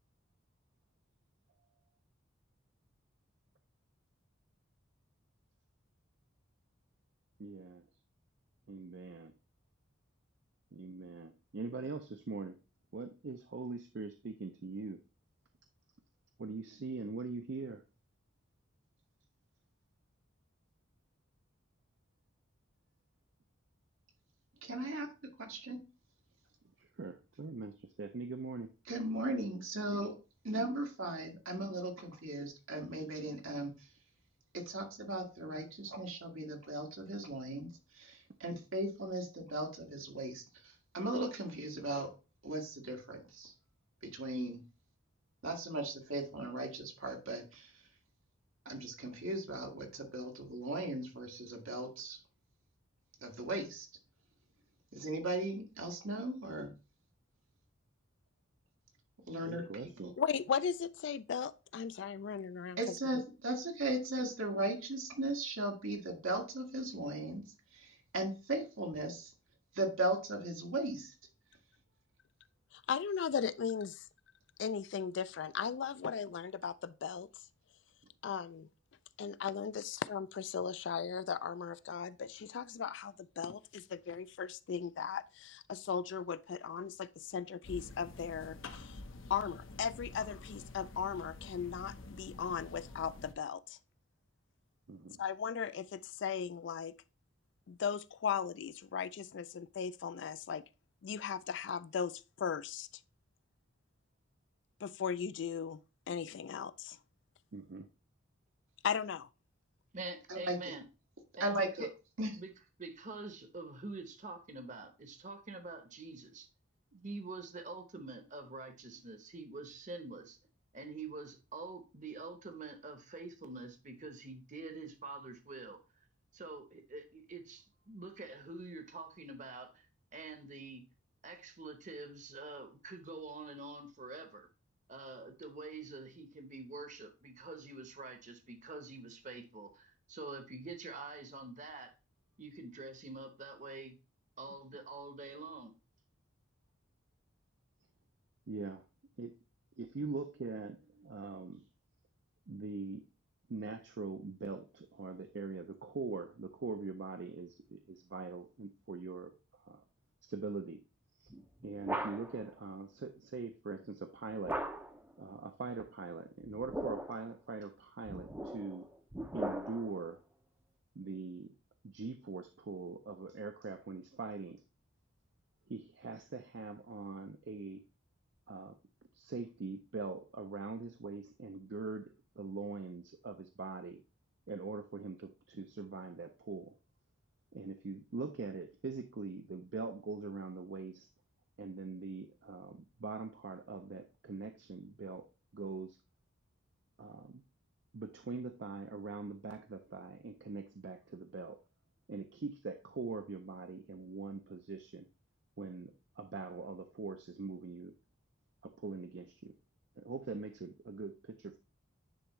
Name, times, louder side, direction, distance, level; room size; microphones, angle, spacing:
voice 1, 7.4-7.9 8.7-9.3 10.7-12.6 12.9-15.0 16.4-17.8 26.8-28.7 59.4-60.2 94.9-95.2 107.5-107.9 116.9-117.1 148.5-148.9 149.2-149.3 149.8-151.6 152.5-153.1 153.5-159.3 159.6-159.8 160.2-160.8 161.2-161.3 161.6-164.6 165.2-168.9 169.3-170.2 171.0-171.5 171.8-174.6 175.7-177.8 178.5-178.8 179.1-184.0 184.5-186.7 187.5-191.1 191.6-195.2 195.5-196.0 197.0-197.4 197.9-201.6 202.1-205.1 205.6-207.9 208.6-209.5 210.0-211.6, right 4 dB, 60° right, 0.5 m, -43 dB
voice 2, 24.6-25.1 25.4-25.8 28.9-30.1 30.4-33.7 34.5-40.4 40.9-42.1 42.4-43.5 44.0-44.6 45.4-47.7 48.6-52.2 53.2-53.9 54.9-56.7 59.3-59.9 62.8-67.4 67.7-69.3 69.7-71.1 110.3-110.7 111.4-111.9 112.2-112.3, right 1 dB, 90° right, 1.7 m, -37 dB
voice 3, 60.2-62.8 72.7-74.0 74.6-77.3 78.2-78.7 79.2-89.0 89.3-93.8 95.2-96.9 97.7-100.6 101.0-102.9 104.8-105.8 106.1-107.0 108.8-109.3, left 7 dB, 60° left, 0.3 m, -37 dB
sound 1, 87.6-93.3, left 2 dB, 80° left, 0.9 m, -49 dB
voice 4, 109.9-110.8 111.4-111.9 112.4-112.5 112.8-116.5 117.0-120.4 120.7-125.8 126.3-130.8 131.2-134.5 134.9-141.9 142.4-144.0 144.4-145.7, right 3 dB, 40° right, 0.9 m, -46 dB
sound 2, 161.3-162.5 164.5-165.1 166.4-167.3 168.1-170.0, right 1 dB, 10° right, 0.5 m, -40 dB
10.0 x 3.5 x 3.1 m
head